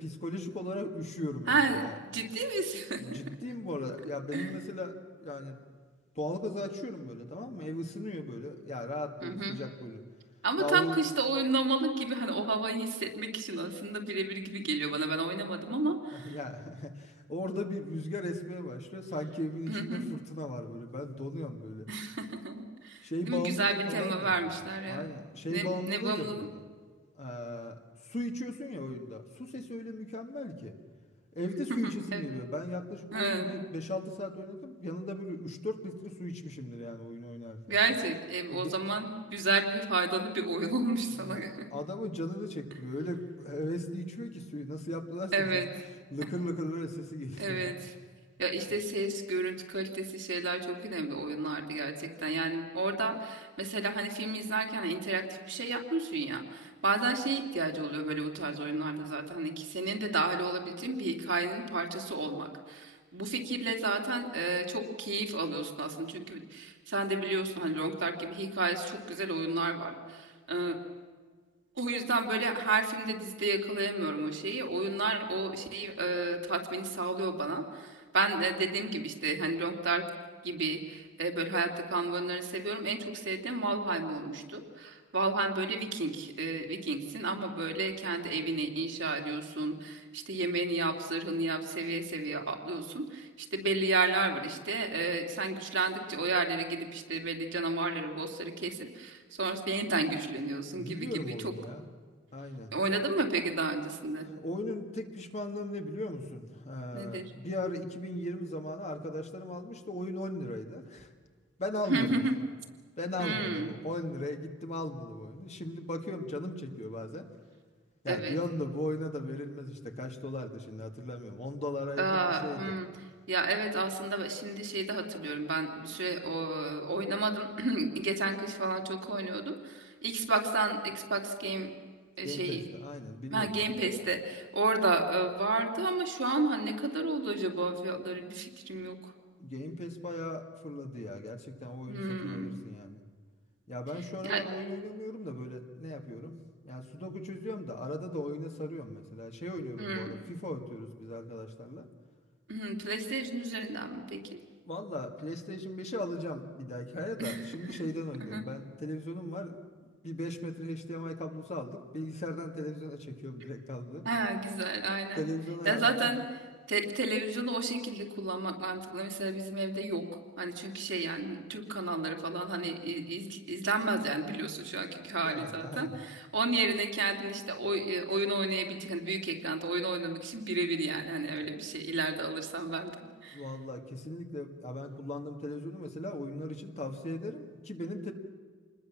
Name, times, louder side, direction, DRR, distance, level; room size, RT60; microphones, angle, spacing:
voice 1, 0.0-1.9 3.0-4.9 5.2-5.6 6.2-10.0 10.6-11.0 16.1-21.9 23.0-24.5 24.9-26.5 27.2-27.8 28.0-30.7 31.4-37.6 38.5-38.7 41.2-45.6 46.1-47.7 100.8-101.8 102.3-102.7 104.2-111.1 111.6-112.1 113.0-117.3 118.0-122.7 132.2-133.7 139.4-143.0 143.7-146.3 146.6-151.9 154.6-159.6 160.0-164.0 165.2-166.1 175.2-176.0 183.3-188.1, left 1 dB, 35° left, 6 dB, 1.9 m, -38 dB
voice 2, 1.5-3.2 4.3-4.5 9.2-9.6 10.4-16.4 19.7-20.1 21.9-25.1 25.5-26.5 31.8-32.2 33.1-33.5 37.7-41.6 45.3-45.7 47.4-47.9 48.4-70.8 71.8-80.0 80.4-101.5 102.7-104.3 106.9-107.2 111.9-112.3 113.2-113.8 118.1-118.4 122.0-122.9 123.3-131.7 132.2-132.6 133.3-139.0 141.9-142.6 144.2-144.4 149.8-150.2 152.5-154.2 157.2-157.4 158.2-158.4 164.0-165.2 165.6-166.2 166.7-170.0 170.4-182.9 183.2-183.5, right 3 dB, 70° right, 3 dB, 2.7 m, -32 dB
27.0 x 20.5 x 7.4 m, 1.5 s
head